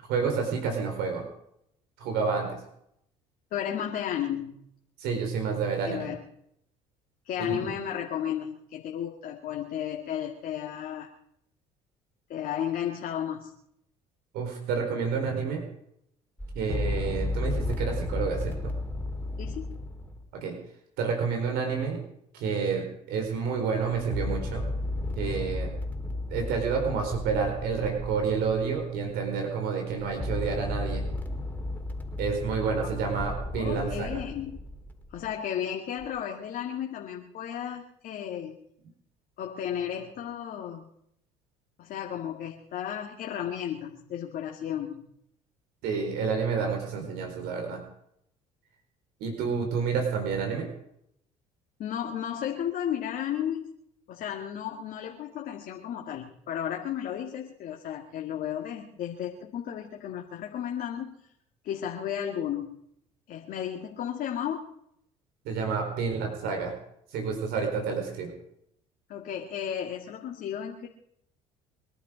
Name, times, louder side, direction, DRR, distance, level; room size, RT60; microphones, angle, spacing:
voice 1, 0.1-1.3 2.0-2.6 5.0-6.1 7.4-7.7 14.3-15.6 16.5-18.7 20.4-20.6 21.0-22.0 22.3-24.6 25.1-25.7 26.3-31.0 32.2-34.1 45.8-47.8 49.2-50.7 65.4-66.7 67.1-68.3, right 5 dB, 70° right, 3 dB, 4.4 m, -29 dB
voice 2, 3.5-4.6 5.9-6.2 7.3-11.1 12.3-13.5 19.4-19.8 32.8-32.9 33.6-34.7 35.1-38.6 39.4-40.9 41.8-45.0 51.8-53.7 54.1-61.2 61.6-62.8 63.3-64.7 69.1-70.9, left 9 dB, 60° left, 1 dB, 2.1 m, -33 dB
sound 1, 16.4-20.3 23.8-29.2 29.9-35.3 36.0-36.1, left 2 dB, 10° left, 3.8 m, -34 dB
24.0 x 11.5 x 5.2 m, 0.75 s
hypercardioid pair, 65°, 17 cm